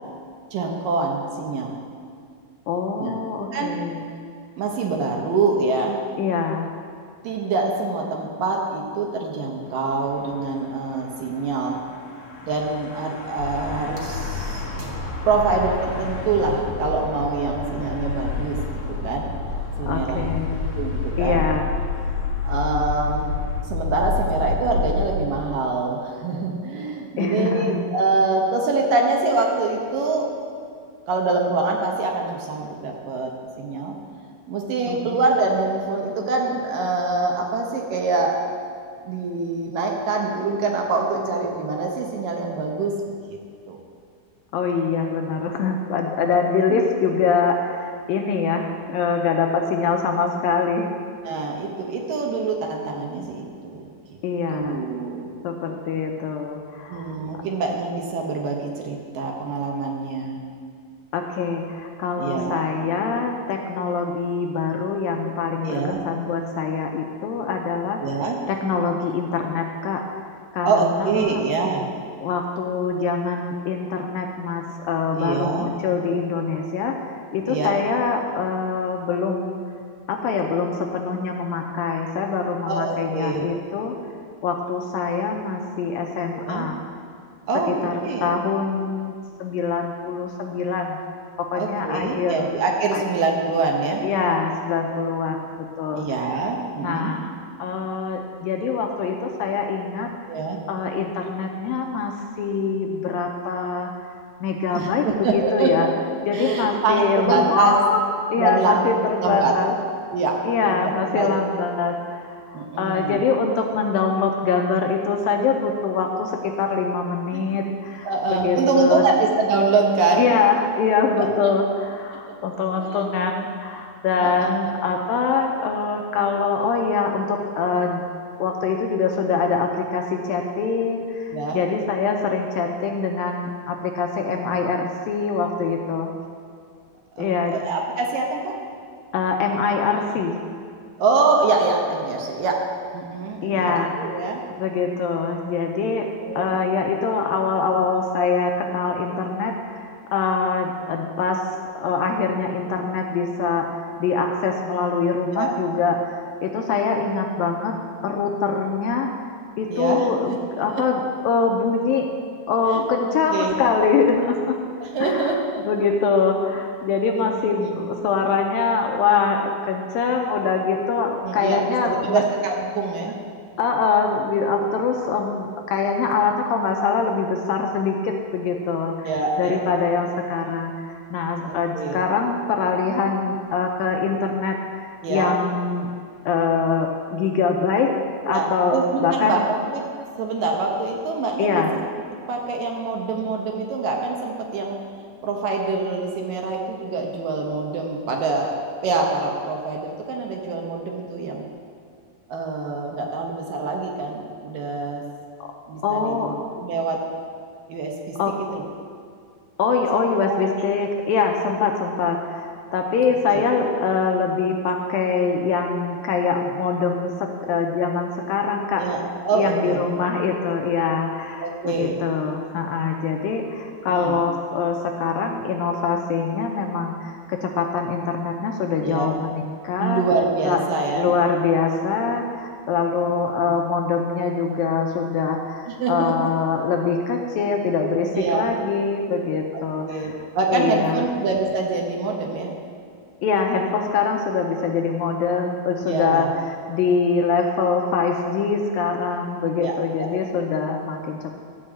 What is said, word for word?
Jangkauan sinyal. Nah, Oh, kan oke. masih baru ya. Iya. Tidak semua tempat itu terjangkau dengan, eee, sinyal dan har eee, harus provider tertentu lah kalau mau yang sinyalnya bagus gitu kan, si Oke. Merah itu gitu kan. Iya. Mmm, sementara si Merah itu harganya lebih mahal. Jadi, eee, kesulitannya sih waktu itu kalau dalam ruangan pasti akan susah untuk dapet sinyal, musti keluar dan handphone itu kan, eee, apa sih, kayak dinaikkan, diturunkan, apa, untuk cari di mana sih sinyal yang bagus, begitu. Oh iya benar, pad ada di lift juga ini ya, eee, nggak dapat sinyal sama sekali. Nah itu itu dulu tantangannya sih itu, Iya, gitu. seperti itu. Hmm, mungkin Mbaknya bisa berbagi cerita pengalamannya. Oke, kalau Iya. saya teknologi baru yang paling Iya. berkesan buat saya itu adalah Ya. teknologi internet, Kak. Oh, Karena oke, ya. waktu zaman internet Mas, eee, baru Iya. muncul di Indonesia, itu Iya. saya, eee, belum, apa ya, belum sepenuhnya memakai. Saya baru Oh, memakainya oke. itu waktu saya masih SMA, Heeh. Oh, sekitar oke. tahun sembilan puluh sembilan, pokoknya Oke, akhir ya di akhir ak sembilan puluhan ya. iya, sembilan puluhan, betul. Iya, Nah, mhm. eee, jadi waktu itu saya ingat, Ya. eee, internetnya masih berapa megabyte begitu ya, jadi masih Sangat lemot terbatas iya, dan masih lambat, terbatas. iya, Iya, masih betul. lambat. Eee, jadi Mhm. untuk men-download gambar itu saja butuh waktu sekitar lima menit, Heeh, begitu. untung-untungan bisa download kan? Iya iya betul, untung-untungan. Dan Heeh. apa, eee, kalau oh iya untuk, eee, waktu itu juga sudah ada aplikasi chatting, jadi Ya. saya sering chatting dengan aplikasi M-I-R-C waktu itu. Iya. Oke, aplikasi apa, Kak? Eee, M-I-R-C. Oh, ya ya, M-I-R-C, ya, mhm, Iya, begitu ya. begitu. Jadi, eee, ya itu awal-awal saya kenal internet, eee, ed pas, eee, akhirnya internet bisa diakses melalui rumah Ya. juga, itu saya ingat banget router-nya itu, Iya. apa, eee, bunyi, eee, kencang Oke. sekali. Begitu, jadi masih suaranya, wah kenceng, udah gitu Iya, bisa kayaknya didengar be sekampung ya. Heeh, di ap terus, mmm, kayaknya alatnya kalau nggak salah lebih besar sedikit begitu, Ya daripada ya. yang sekarang. Nah, eee, Oke. sekarang peralihan, eee, ke internet yang, Ya. eee, gigabyte Nah, atau oh sebentar bahkan Mbak, waktu sebentar, waktu itu Mbaknya masih Iya. pakai yang modem-modem itu nggak? Kan sempet yang provider si Merah itu juga jual modem pada ya para provider itu kan ada jual modem itu yang, eee, nggak terlalu besar lagi kan, udah s bisa di Oh. lewat USB stick itu loh. Oh. Oh y oh Sempet USB pakai? stick, iya sempat sempat. Tapi saya, Oke. eee, lebih pakai yang kayak modem sek eee, zaman sekarang, Kak, Iya, oh yang di oke. rumah itu, iya, begitu, Oke. heeh. Jadi kalau, Mhm. eee, sekarang inovasinya memang kecepatan internetnya sudah Iya, jauh meningkat, luar la biasa ya. luar biasa, lalu, eee, modemnya juga sudah, eee, lebih kecil, tidak berisik Iya. lagi, begitu. Oke, bahkan Iya. handphone udah bisa jadi modem ya? Iya, handphone sekarang sudah bisa jadi modem, eee, sudah Iya. di level 5G sekarang, Ya begitu, ya. jadi sudah makin cep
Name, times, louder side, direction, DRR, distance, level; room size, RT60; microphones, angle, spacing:
voice 1, 0.5-1.8 3.0-3.1 3.5-3.8 4.6-6.0 7.2-11.9 12.5-14.6 15.3-18.6 18.9-19.3 19.8-21.4 22.4-23.3 23.7-30.3 31.1-33.9 34.5-38.4 39.0-43.2 43.7-43.8 46.7-46.8 51.2-53.9 54.5-55.3 56.9-60.4 62.2-62.6 65.6-66.0 68.0-68.4 70.6-71.9 75.2-75.7 77.5-77.8 82.7-83.5 86.3-86.7 87.5-88.4 91.6-94.0 95.9-97.2 100.3-100.6 104.7-105.9 106.3-107.8 108.4-108.9 109.2-109.5 110.1-111.3 112.5-113.2 117.3-117.4 118.0-120.3 121.2-121.3 122.3-122.4 122.8-123.0 124.2-124.6 131.3-131.7 137.2-138.6 141.0-142.6 142.9-144.4 146.3-146.4 155.3-155.5 159.7-160.4 160.7-160.8 162.7-162.9 163.3-163.6 164.8-165.6 167.1-167.2 167.6-167.8 171.2-173.2 179.0-179.6 181.4-182.0 185.0-185.4 188.3-189.8 190.2-191.8 192.3-194.8 195.2-201.5 202.3-205.0 205.7-206.3 206.6-207.0 207.7-208.2 208.5-208.6 210.4-210.6 213.3-213.4 218.7-219.8 221.4-222.0 223.9-224.2 228.8-229.1 229.8-231.1 233.4-233.6 235.7-236.1 238.1-238.5 239.5-242.5 245.8-246.3 249.6-250.1, right 4 dB, 70° right, 1 dB, 2.5 m, -24 dB
voice 2, 2.7-4.0 6.2-6.7 19.9-20.6 21.2-21.7 27.2-27.8 34.9-35.2 44.5-50.9 54.2-54.8 55.4-57.2 61.1-68.0 68.5-70.2 70.5-71.4 72.2-79.6 80.1-83.9 84.4-86.8 87.7-87.9 88.2-91.0 91.4-92.6 92.9-93.0 94.0-96.4 96.8-97.3 97.6-100.1 100.7-103.9 104.4-105.9 106.3-108.0 108.3-109.7 110.4-119.0 120.2-128.0 128.4-136.1 137.2-137.6 139.1-140.4 143.4-146.1 146.4-159.1 159.6-162.1 162.5-164.6 165.0-172.2 173.6-179.1 179.4-185.9 186.3-187.9 188.2-189.4 191.4-191.7 205.4-205.5 205.8-206.4 208.2-208.3 209.6-218.8 219.3-230.0 230.4-230.6 231.0-240.2 240.5-241.1 243.2-251.3, left 5 dB, 75° left, 3 dB, 2.2 m, -23 dB
sound 1, 9.6-23.6, left 3 dB, 55° left, 1.7 m, -40 dB
sound 2, 13.4-25.3, left 4 dB, 55° right, 2.0 m, -28 dB
13.5 x 5.5 x 7.6 m, 2.2 s
omnidirectional pair, 4.5 m